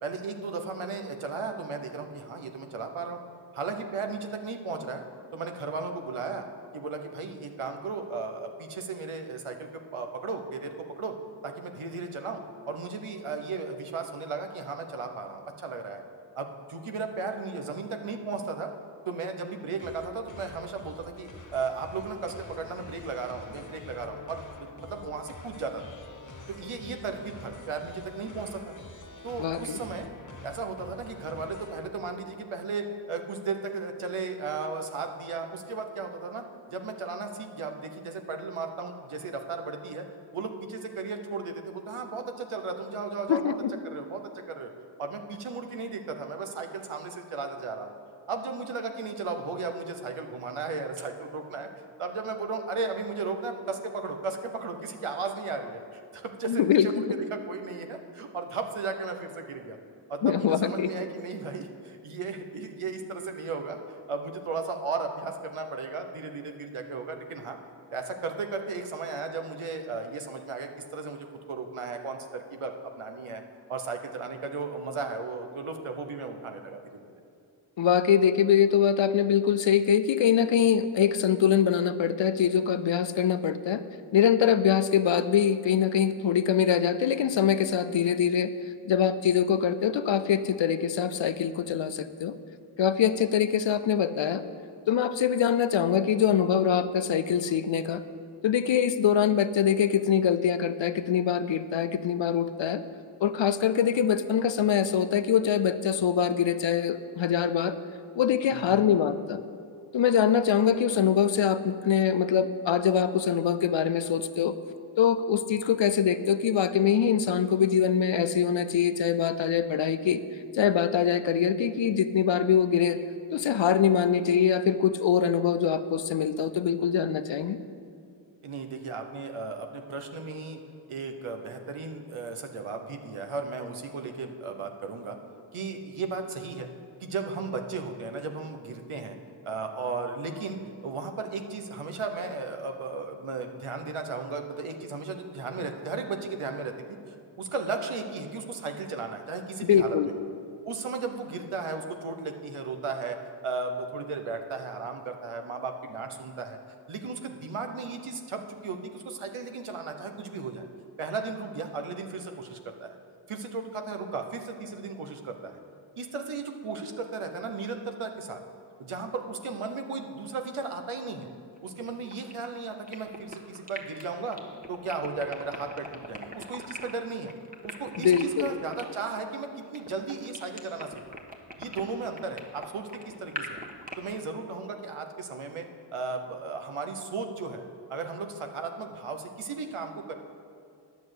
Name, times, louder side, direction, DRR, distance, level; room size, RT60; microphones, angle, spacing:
voice 1, 0.0-3.2 3.5-5.0 5.3-6.4 6.7-11.1 11.4-16.0 16.4-18.7 19.1-25.8 26.5-28.7 29.2-30.1 30.4-36.4 36.7-40.1 40.3-43.5 43.8-44.7 45.0-47.9 48.3-51.7 52.0-59.8 60.1-67.6 67.9-73.4 73.7-76.8 108.5-108.7 128.4-130.6 130.9-135.2 135.5-136.7 137.0-139.2 139.4-150.1 150.6-153.2 153.4-156.6 156.9-160.7 161.0-163.0 163.3-165.6 166.0-168.4 168.8-171.3 171.6-174.4 174.7-177.3 177.6-180.9 181.6-183.6 184.0-187.6 187.9-190.1, right 4 dB, 85° right, 6 dB, 1.0 m, -35 dB
sound 1, 19.8-31.8, left 3 dB, 40° left, 1.1 m, -47 dB
voice 2, 29.4-29.8 43.3-43.7 56.5-56.9 60.2-60.9 77.8-83.8 84.1-88.5 88.8-92.3 92.8-94.4 94.9-98.0 98.4-102.8 103.2-107.8 108.2-109.4 109.9-114.5 115.0-120.2 120.5-123.0 123.3-127.6 149.6-150.1 178.0-178.5, left 8 dB, 65° left, 12 dB, 0.7 m, -24 dB
sound 2, 171.6-184.0, equal, 15° right, 1.4 m, -41 dB
10.0 x 7.0 x 8.0 m, 2.4 s
cardioid pair, 50°, 49 cm